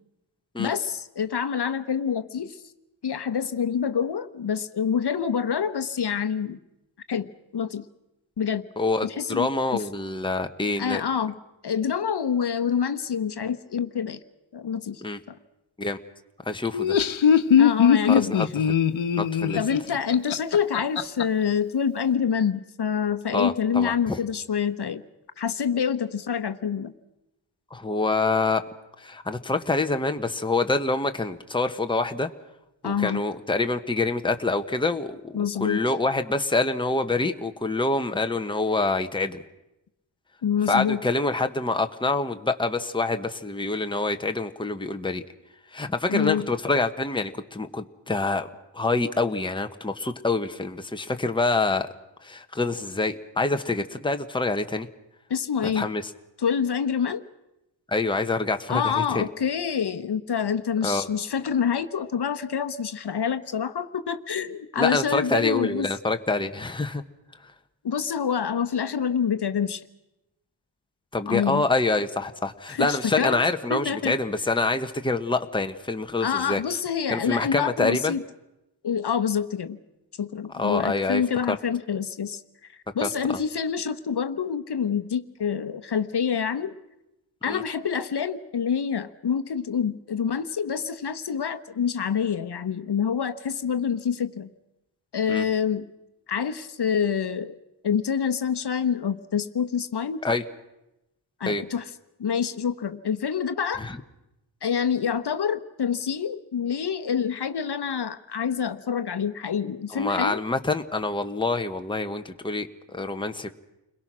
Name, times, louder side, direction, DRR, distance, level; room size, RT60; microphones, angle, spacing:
voice 1, 0.6-2.6 3.0-6.6 7.1-7.9 8.4-8.7 9.0-9.8 10.8-11.3 11.6-14.2 14.5-15.4 17.6-18.3 19.6-25.0 25.4-26.9 32.8-33.2 35.3-35.8 40.4-41.0 46.1-46.5 55.3-55.9 56.4-57.2 58.7-65.9 67.8-69.8 71.3-71.7 72.7-73.4 73.7-74.2 76.2-78.2 78.8-79.8 80.2-82.4 82.7-86.7 87.4-94.5 95.1-95.9 96.3-97.6 97.8-100.2 101.4-101.8 102.2-103.8 104.6-110.4, left 7 dB, 55° left, 10 dB, 1.1 m, -27 dB
voice 2, 8.8-11.0 15.0-15.2 15.8-16.0 16.4-17.2 18.1-18.5 19.2-19.6 23.3-24.2 27.7-28.6 29.0-32.3 32.8-39.4 40.7-45.2 45.7-48.5 48.7-51.9 52.2-54.9 55.7-56.0 57.9-59.3 60.8-61.1 64.8-67.0 67.4-67.5 71.1-76.6 77.1-78.1 80.5-81.2 81.5-81.6 83.0-83.1 87.5-87.6 95.3-95.4 100.2-100.4 101.5-101.6 103.8-104.0 109.9-113.5, left 3 dB, 10° left, 6 dB, 1.2 m, -26 dB
Laughter, 16.7-21.2, left 8 dB, 80° left, 1.2 m, -20 dB
30.0 x 22.0 x 6.2 m, 0.93 s
wide cardioid pair, 100°, 46 cm